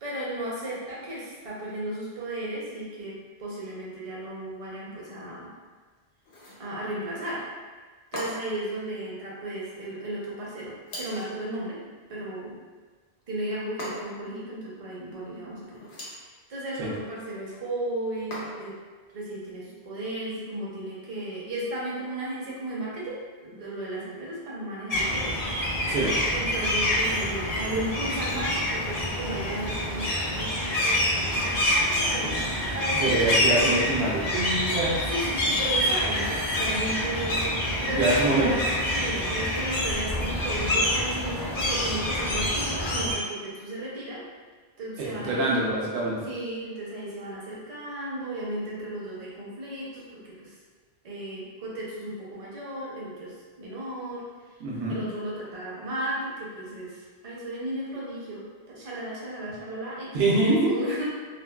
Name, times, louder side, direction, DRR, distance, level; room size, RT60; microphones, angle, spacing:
voice 1, 0.0-5.5 6.6-7.4 8.1-11.8 12.1-12.5 13.3-15.8 16.5-18.8 19.1-25.3 26.3-32.4 32.7-33.4 35.1-44.2 44.8-45.6 46.3-50.5 51.0-54.2 54.9-61.0, right 1 dB, 45° right, -5 dB, 0.6 m, -35 dB
sound 1, 6.2-6.7 8.1-8.7 10.9-11.4 13.8-14.3 15.8-16.3 18.3-18.8, left 1 dB, 80° left, 0.9 m, -38 dB
sound 2, 24.9-43.2, left 1 dB, 55° left, 0.4 m, -26 dB
voice 2, 32.9-35.1 38.0-38.5 45.0-46.1 54.6-55.0 60.1-60.8, right 2 dB, 85° right, -5 dB, 0.8 m, -25 dB
2.5 x 2.2 x 2.2 m, 1.4 s
omnidirectional pair, 1.0 m